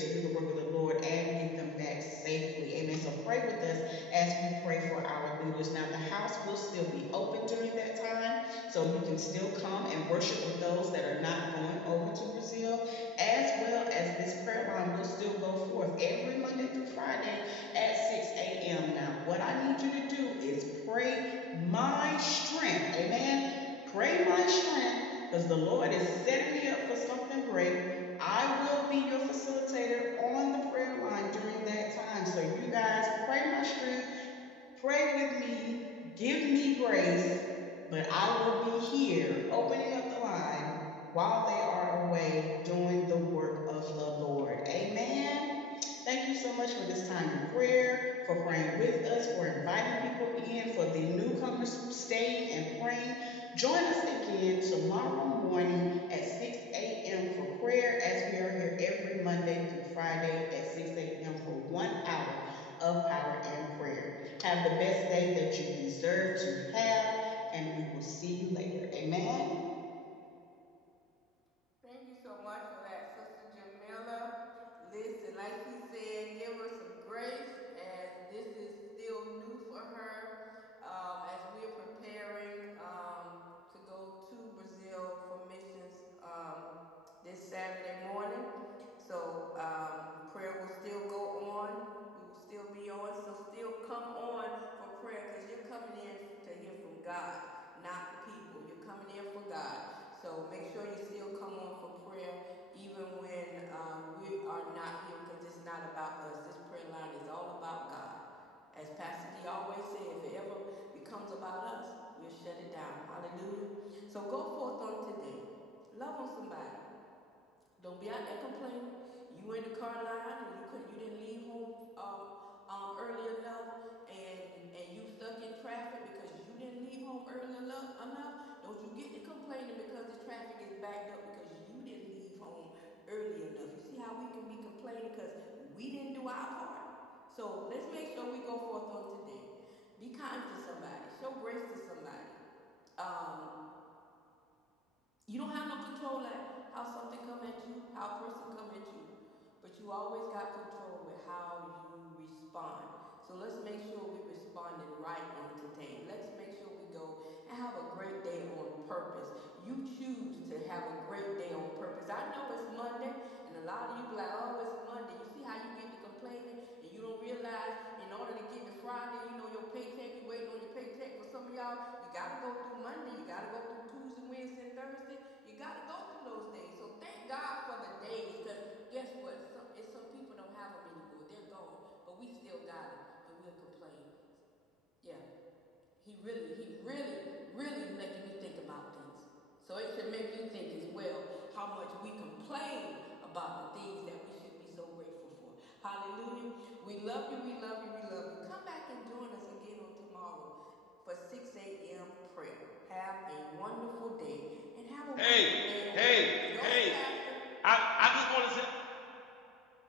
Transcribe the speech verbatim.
do the work of the Lord and get them back safely. Amen. So pray with us as we pray for our leaders. Now, the house will still be open during that time, so you can still come and worship with those that are not going over to Brazil, as well as this prayer line will still go forth every Monday through Friday at six a m Now, what I need you to do is pray my strength. Amen. Pray my strength, because the Lord is setting me up for something great. I will be your facilitator on the prayer line during that time. So you guys pray my strength, pray with me, give me grace, but I will be here opening up the line while they are away doing the work of the Lord. Amen. Thank you so much for this time of prayer, for praying with us, for inviting people in, for the newcomers staying and praying. Join us again tomorrow morning at six a m for prayer, as we are here every Monday through Friday at six a m for one hour of power and prayer. Have the best day that you deserve to have, and we will see you later. Amen. Thank you so much for that, Sister Jamila. Listen, like she said, give her some grace, as this is still new for her, um, as we're preparing um, to go to Brazil for missions um, this Saturday morning. So um, prayer will still go on. We will still be on. So still come on for prayer, because you're coming in to hear from God, not the people. You're coming in for God. So make sure you still come on for prayer, even when um, we are not here, because it's not about us. This prayer line is all about God. As Pastor D always said, if it ever becomes about us, we'll shut it down. Hallelujah. So go forth on today. Love on somebody. Don't be out there complaining. You in the car line and you couldn't, you didn't leave home um, um, early enough, and and you stuck in traffic because you didn't leave home early enough. enough. Don't you get to complaining because the traffic is backed up because you didn't leave home early enough. You see how we can be complaining because we didn't do our part? So let's make sure we go forth on today. Be kind to somebody. Show grace to somebody. Um, you don't have no control at how something come at you, how a person come at you, but you always got control with how you respond. So let's make sure we responded right on today. Let's make sure we go and have a great day on purpose. You choose to have a great day on purpose. I know it's Monday, and a lot of you be like, oh, it's Monday. You see how you get to complaining, and you don't realize in order to get to Friday, you know, your paycheck, you waiting on your paycheck. For some of y'all, you got to go through Monday, you got to go through Tuesday, Wednesday, and Thursday. You got to go through those days. So thank God for the days, because guess what? Some, it's some people don't have them anymore. They're gone, but we still got it, and we'll complain. Yeah. He really, he really, really making me think about things. So it should make you think as well how much we complain about the things that we should be so grateful for. Hallelujah. We love you, we love you, we love you. Come back and join us again on tomorrow for six a m prayer. Have a wonderful day. And have a hey, wonderful day. Hey, hey, hey. I, I just want to say,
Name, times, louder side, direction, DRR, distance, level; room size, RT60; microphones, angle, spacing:
voice 1, 0.0-34.3 34.8-35.8 36.2-37.4 37.9-40.7 41.1-69.5, left 4 dB, 60° left, 1 dB, 1.2 m, -33 dB
voice 2, 71.8-74.3 74.8-80.3 80.8-83.4 83.7-86.7 87.2-88.5 88.8-91.8 92.1-97.4 97.8-108.2 108.7-115.4 115.9-116.8 117.8-136.8 137.3-142.4 143.0-143.5 145.3-146.4 146.7-149.1 149.6-152.9 153.2-178.6 178.9-181.8 182.1-184.1 185.0-185.2 186.0-189.2 189.6-200.7 201.1-207.4, equal, ahead, -5 dB, 1.6 m, -45 dB
voice 3, 205.2-205.5 205.9-206.3 206.6-206.9 207.6-208.7, left 8 dB, 80° left, 5 dB, 0.5 m, -28 dB
8.6 x 5.1 x 5.6 m, 2.8 s
cardioid pair, 140°, 0 cm